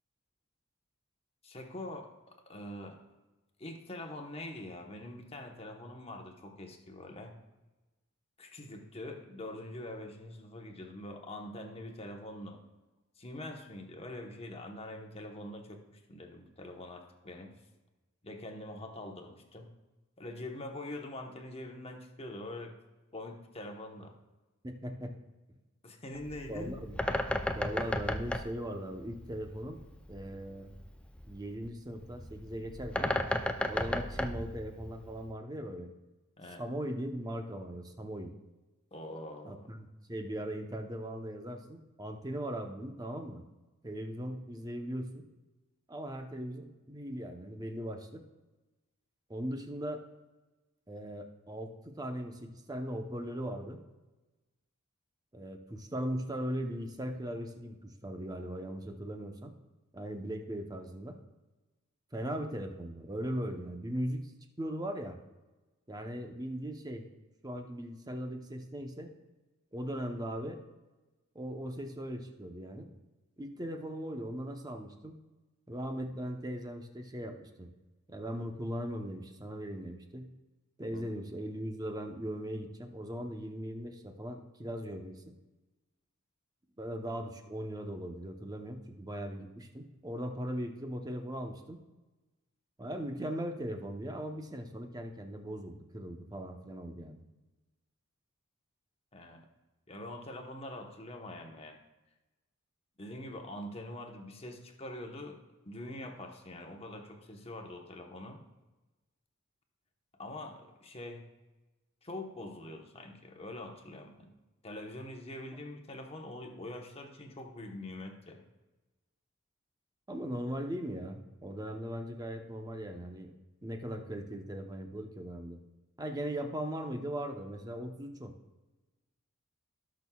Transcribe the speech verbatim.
Seko, e, ilk telefon neydi ya? Benim bir tane telefonum vardı çok eski böyle. Küçücüktü. Dördüncü ve beşinci sınıfa gidiyordum. Böyle antenli bir telefonla. Siemens miydi? Öyle bir şeydi. Anneannemin telefonuna çökmüştüm, dedim. Bu telefon artık benim. Bir de kendime hat aldırmıştım. Öyle cebime koyuyordum, anteni cebimden çıkıyordu. Öyle komik bir telefondu. Senin neydi? Vallahi, vallahi bende şey vardı abi. İlk telefonum eee yedinci sınıftan sekize geçerken o zaman Çin malı telefonlar falan vardı ya böyle. He. Samoi diye bir marka vardı. Samoi. Hatta Oo. şey bir ara internette falan da yazarsın. Anteni var abi bunun, tamam mı? Televizyon izleyebiliyorsun. Ama her televizyon değil yani. Hani belli başlı. Onun dışında eee altı tane mi sekiz tane hoparlörü vardı. E, tuşlar muşlar öyle bilgisayar klavyesi gibi tuşlardı galiba, yanlış hatırlamıyorsam. Yani BlackBerry tarzında. Fena bir telefondu. Öyle böyle yani. Bir müzik çıkıyordu var ya. Yani bildiğin şey, şu anki bilgisayarlardaki ses neyse o dönemde abi o, o ses öyle çıkıyordu yani. İlk telefonum oydu. Ondan nasıl almıştım? Rahmetli hani teyzem işte şey yapmıştı. Ya ben bunu kullanamam demişti. Sana vereyim demişti. Teyze demiş elli yüz lira ben yövmeye gideceğim. O zaman da yirmi yirmi beş lira falan kiraz yövmesi. Böyle daha düşük on lira da olabilir, hatırlamıyorum. Çünkü bayağı bir gitmiştim. Oradan para biriktirip o telefonu almıştım. Bayağı mükemmel bir telefondu ya, ama bir sene sonra kendi kendine bozuldu, kırıldı falan filan oldu yani. He. Ya ben o telefonları hatırlıyorum ayağım yani. Dediğim gibi anteni vardı, bir ses çıkarıyordu. Düğün yaparsın yani. O kadar çok sesi vardı o telefonun. Ama şey, çok bozuluyordu sanki. Öyle hatırlıyorum ben. Televizyon izleyebildiğim bir telefon o, o yaşlar için çok büyük nimetti. Ama normal değil mi ya? O dönemde bence gayet normal yani. Hani ne kadar kaliteli telefon yapılır ki o dönemde. Ha, gene yapan var mıydı? Vardı. Mesela otuz üç on.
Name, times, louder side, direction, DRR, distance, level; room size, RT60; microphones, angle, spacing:
voice 1, 1.4-3.0 3.6-7.3 8.4-12.6 13.2-17.5 18.2-19.7 20.2-22.7 23.1-24.1 25.8-26.7 36.4-36.6 38.9-39.7 80.9-81.1 99.1-99.5 99.9-101.8 103.0-105.4 105.6-108.4 110.2-111.2 112.0-114.3 114.6-118.4, left 1 dB, 30° left, 3 dB, 1.1 m, -44 dB
voice 2, 24.6-25.1 26.5-27.0 27.5-29.8 30.1-30.7 31.2-33.1 33.6-35.9 36.6-38.3 39.4-43.4 43.8-45.2 45.9-48.2 49.3-50.0 50.9-53.8 55.3-59.5 59.9-61.2 62.1-64.3 64.6-65.2 65.9-67.1 67.4-69.1 69.7-70.6 71.3-72.9 73.4-75.2 75.7-77.7 78.1-80.3 80.8-85.2 86.8-91.8 92.8-97.2 120.1-123.3 123.6-125.6 126.0-128.3, equal, 20° right, 4 dB, 0.8 m, -39 dB
Bird, 26.1-35.3, left 1 dB, 5° left, 0.4 m, -35 dB
18.0 x 6.3 x 2.3 m, 1.1 s
head